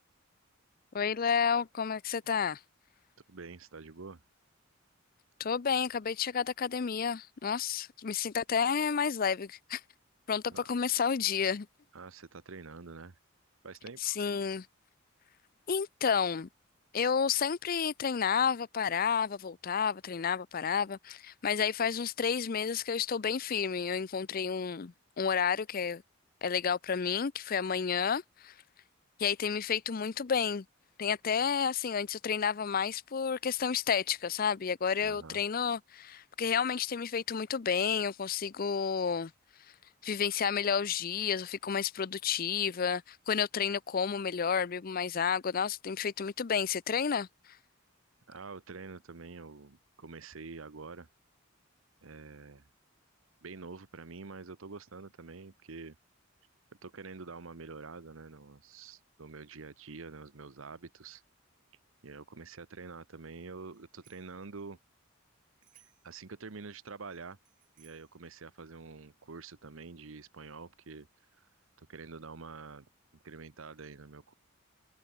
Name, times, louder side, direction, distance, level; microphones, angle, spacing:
voice 1, 0.9-2.6 5.4-9.8 10.3-11.7 14.0-14.7 15.7-16.5 16.9-26.0 26.4-28.5 29.2-30.6 31.0-39.3 40.0-47.3, left 6 dB, 45° left, 0.5 m, -31 dB
voice 2, 3.3-4.2 10.5-10.7 11.9-13.2 13.6-14.2 35.0-35.4 48.3-51.1 52.0-52.6 53.4-56.0 56.8-61.2 62.0-64.8 65.7-67.4 67.8-71.1 71.4-71.5 71.8-72.9 73.2-74.3, right 4 dB, 70° right, 0.9 m, -47 dB
Bicycle bell, 63.7-64.4 65.6-66.2 67.4-68.2, right 12 dB, 40° right, 6.8 m, -65 dB
head